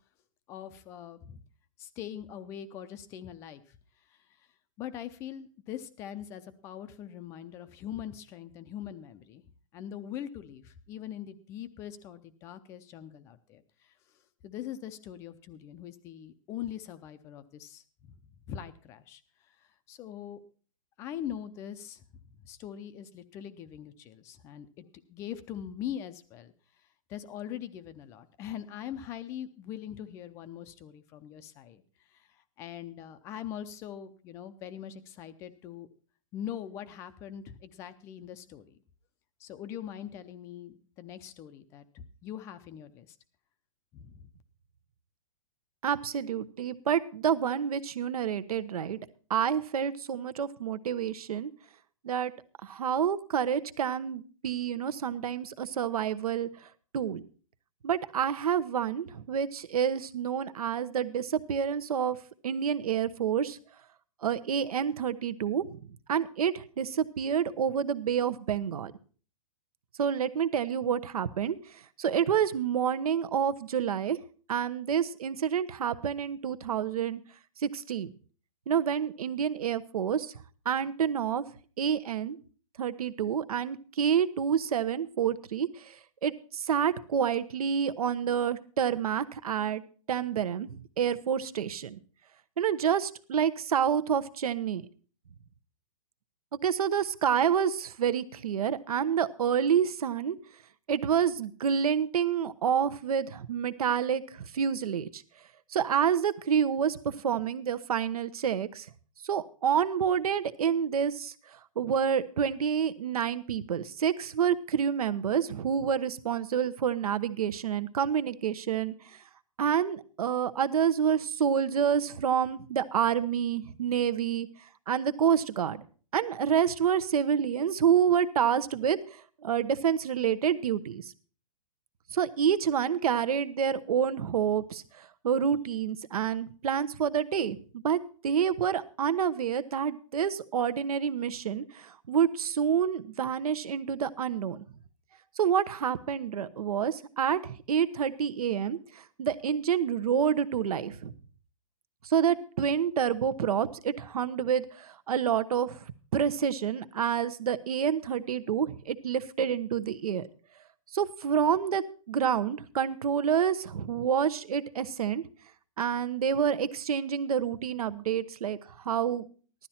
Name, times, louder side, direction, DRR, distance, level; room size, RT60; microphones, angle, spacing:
voice 1, 0.5-1.4 1.8-3.6 4.8-9.4 9.7-13.6 14.4-18.1 18.5-19.2 19.9-20.4 21.0-22.0 22.3-26.5 27.1-31.8 32.1-32.3 32.6-35.9 36.3-38.8 39.4-43.2 43.9-44.3, left 10 dB, 15° left, 12 dB, 0.5 m, -42 dB
voice 2, 45.8-49.0 49.3-51.5 52.0-52.3 52.6-56.5 56.9-57.2 57.8-62.2 62.4-63.6 64.2-65.8 66.1-68.9 70.0-71.6 72.0-74.2 74.5-77.2 77.6-78.1 78.7-80.3 80.6-81.4 81.8-82.4 82.8-89.8 90.1-92.0 92.6-94.9 96.5-100.4 100.9-105.2 105.7-108.9 109.2-119.2 119.6-124.5 124.9-125.8 126.1-131.1 132.1-144.6 145.4-151.1 152.0-155.8 156.1-160.3 160.9-165.2 165.8-169.3, right 8 dB, 75° right, 13 dB, 1.0 m, -28 dB
15.0 x 12.0 x 4.3 m, 0.40 s
hypercardioid pair, 170°, 19 cm